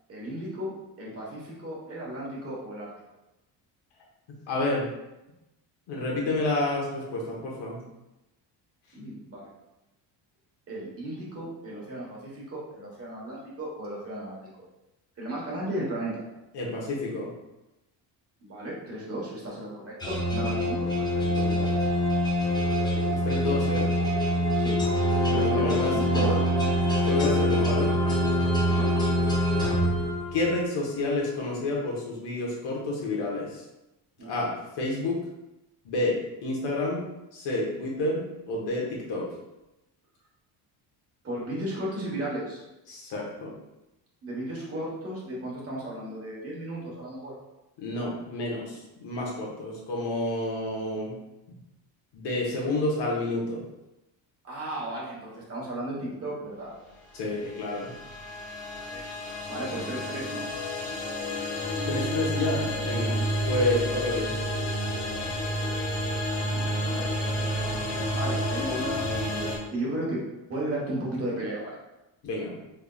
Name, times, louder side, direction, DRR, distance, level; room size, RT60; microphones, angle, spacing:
voice 1, 0.1-2.9 8.9-9.5 10.7-14.5 15.2-16.2 18.4-21.4 24.5-24.8 25.3-26.4 28.7-28.9 34.2-34.5 41.2-42.6 44.2-47.3 54.4-56.7 58.7-59.0 59.5-60.5 65.0-65.3 66.4-70.2 70.5-71.8, right 1 dB, 35° right, -4 dB, 1.2 m, -35 dB
voice 2, 4.5-4.9 5.9-7.9 16.5-17.3 21.2-21.7 23.1-23.9 25.5-26.3 27.1-27.9 30.3-33.6 34.3-35.2 35.8-37.0 37.3-39.2 42.9-43.5 47.8-51.1 51.5-51.6 52.1-53.6 57.1-57.9 61.9-63.2 63.5-64.4 72.2-72.5, left 2 dB, 75° left, -3 dB, 1.2 m, -29 dB
sound 1, 20.0-30.7, equal, 10° left, 0.7 m, -25 dB
sound 2, 57.3-69.6, equal, 45° left, 1.0 m, -30 dB
3.5 x 3.5 x 2.3 m, 0.96 s
cardioid pair, 135°, 42 cm